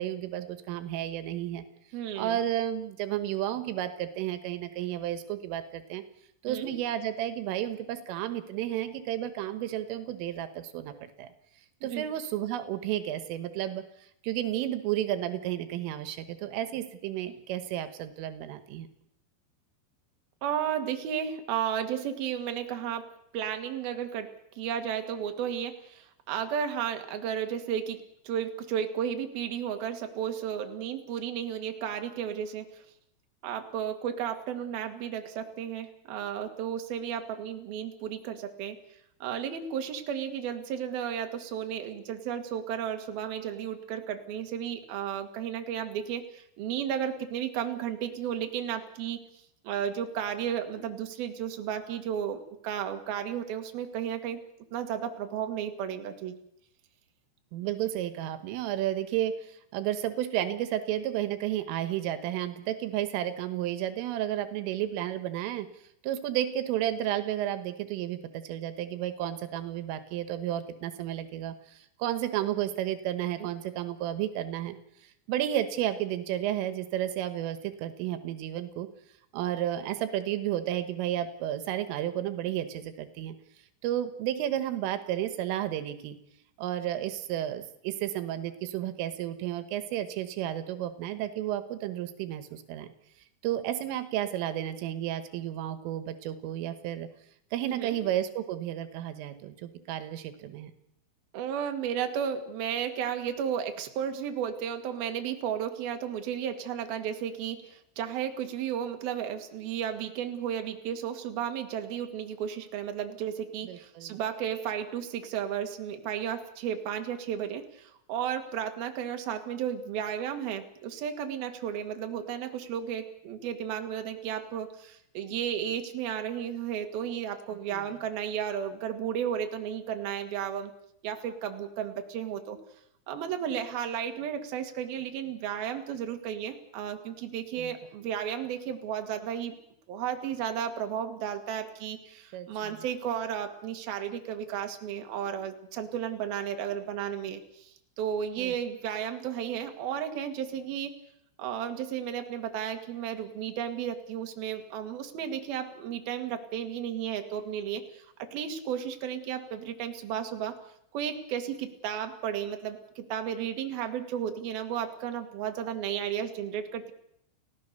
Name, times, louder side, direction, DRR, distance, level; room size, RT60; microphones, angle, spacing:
voice 1, 0.0-1.6 2.2-6.0 6.4-11.3 11.8-18.9 57.5-65.7 66.0-74.8 75.0-78.9 79.3-83.4 83.8-86.2 86.6-92.9 93.4-97.1 97.5-100.7 113.6-114.2 127.5-128.0 137.6-137.7 142.3-142.8 148.4-148.6, right 12 dB, 90° right, 11 dB, 4.0 m, -32 dB
voice 2, 1.9-2.4 6.5-6.7 11.8-12.0 20.4-23.1 23.3-28.0 28.2-32.8 33.4-38.8 39.2-49.2 49.6-54.4 54.7-56.3 97.7-98.0 101.3-130.7 131.0-132.6 133.1-139.5 139.9-150.9 151.4-158.1 158.3-160.6 160.9-166.9, right 9 dB, 55° right, 5 dB, 3.5 m, -33 dB
30.0 x 17.0 x 6.8 m, 0.75 s
omnidirectional pair, 5.6 m